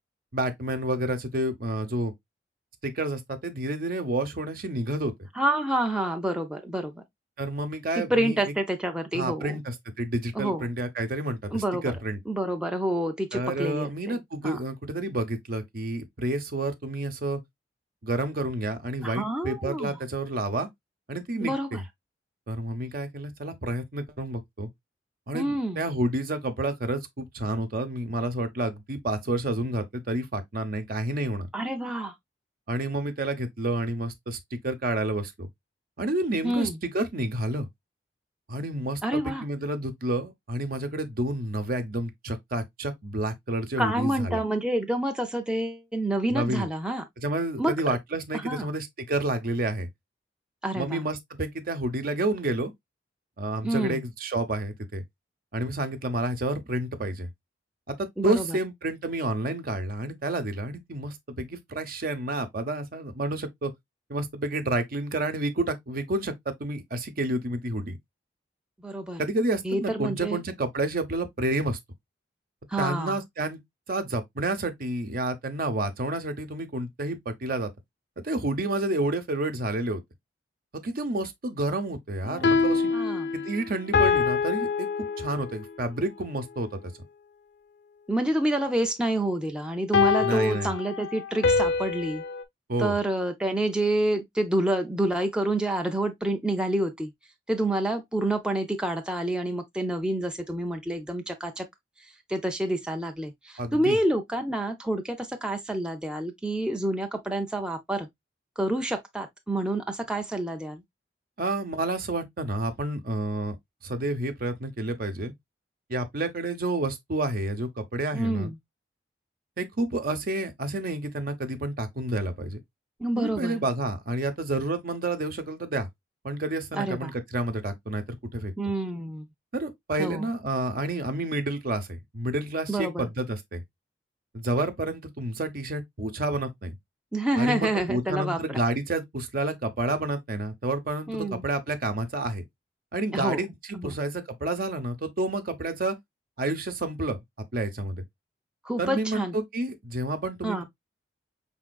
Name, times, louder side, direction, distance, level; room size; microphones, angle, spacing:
voice 1, 0.3-2.1 2.8-5.3 7.4-8.5 9.1-12.2 13.3-17.4 18.0-20.7 21.1-21.8 22.5-24.7 25.3-31.5 32.7-35.5 36.0-37.7 38.5-44.4 46.3-46.7 47.2-49.9 50.7-52.7 53.4-55.0 55.5-57.3 57.9-63.7 64.1-68.0 69.2-71.8 72.8-73.6 73.9-77.7 78.2-80.0 80.7-82.9 83.3-84.9 85.2-86.9 90.2-90.7 92.7-93.0 103.6-104.0 111.4-113.6 113.8-115.3 115.9-118.5 119.6-122.6 123.2-125.9 126.2-128.5 129.5-133.6 134.3-136.8 137.4-142.4 142.9-146.0 146.4-147.2 147.5-148.0 148.8-150.6, right 2 dB, 55° right, 0.8 m, -29 dB
voice 2, 5.4-7.0 7.9-9.6 10.3-10.7 11.5-11.9 12.3-14.6 19.0-20.0 21.4-21.8 25.3-25.8 31.5-32.1 36.4-36.8 39.0-39.4 43.8-47.0 47.6-47.7 48.3-48.7 50.6-51.0 53.6-54.0 58.2-58.6 68.8-69.2 69.6-70.4 72.7-73.2 82.9-83.3 88.1-92.2 92.8-97.1 97.5-101.7 102.0-108.1 108.6-110.8 118.1-118.6 123.0-123.6 126.7-127.1 128.6-129.3 130.0-130.3 132.7-133.0 137.1-138.6 141.1-141.4 143.1-143.4 143.7-143.9 148.6-149.4 150.4-150.6, right 1 dB, 5° right, 0.5 m, -28 dB
sound 1, 82.2-85.7 89.9-92.4, left 5 dB, 70° left, 0.6 m, -25 dB
5.2 x 3.6 x 2.2 m
head